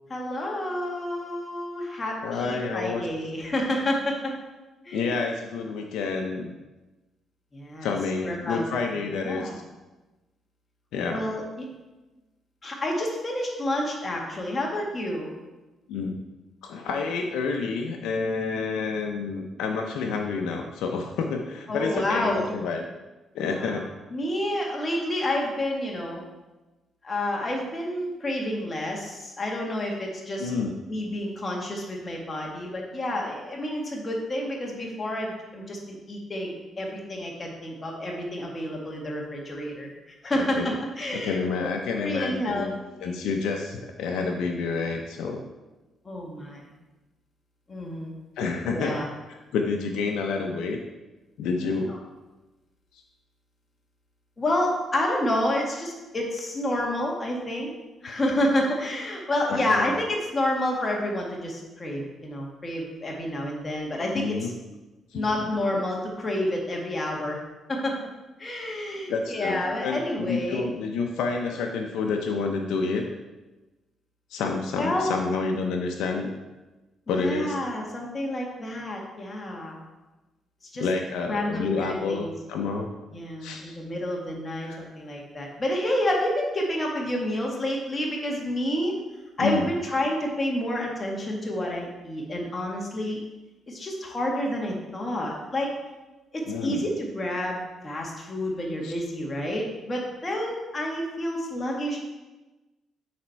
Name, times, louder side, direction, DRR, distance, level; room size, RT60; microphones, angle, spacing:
voice 1, 0.1-4.3 4.9-5.2 7.5-7.9 8.2-8.6 8.9-9.6 11.1-11.4 12.6-15.3 21.7-22.6 23.5-23.8 24.1-26.2 27.0-30.5 30.9-39.9 40.2-41.4 42.0-43.1 46.1-46.6 47.7-48.1 48.7-49.1 51.9-52.0 54.4-57.7 58.0-64.5 65.1-67.4 67.7-68.0 68.4-70.7 74.8-75.3 77.2-79.8 80.7-80.9 81.3-82.3 83.1-89.0 89.4-93.2 93.7-95.7 96.3-102.0, left 1 dB, 30° left, -1 dB, 1.7 m, -29 dB
voice 2, 2.2-3.1 4.9-6.5 7.8-9.6 10.9-11.2 15.9-16.2 16.6-22.8 23.3-23.9 30.4-30.7 40.3-40.7 41.1-42.7 43.0-45.4 48.4-49.0 49.3-50.8 51.4-51.9 59.5-59.9 64.1-64.5 65.1-65.5 65.7-65.8 69.1-73.1 74.3-76.3 77.1-77.5 80.8-82.9 83.4-83.8 84.6-84.8 89.4-89.7 96.5-96.8 98.8-98.9, left 4 dB, 85° left, 2 dB, 0.7 m, -29 dB
8.6 x 4.3 x 4.5 m, 1.1 s
cardioid pair, 90°, 0 cm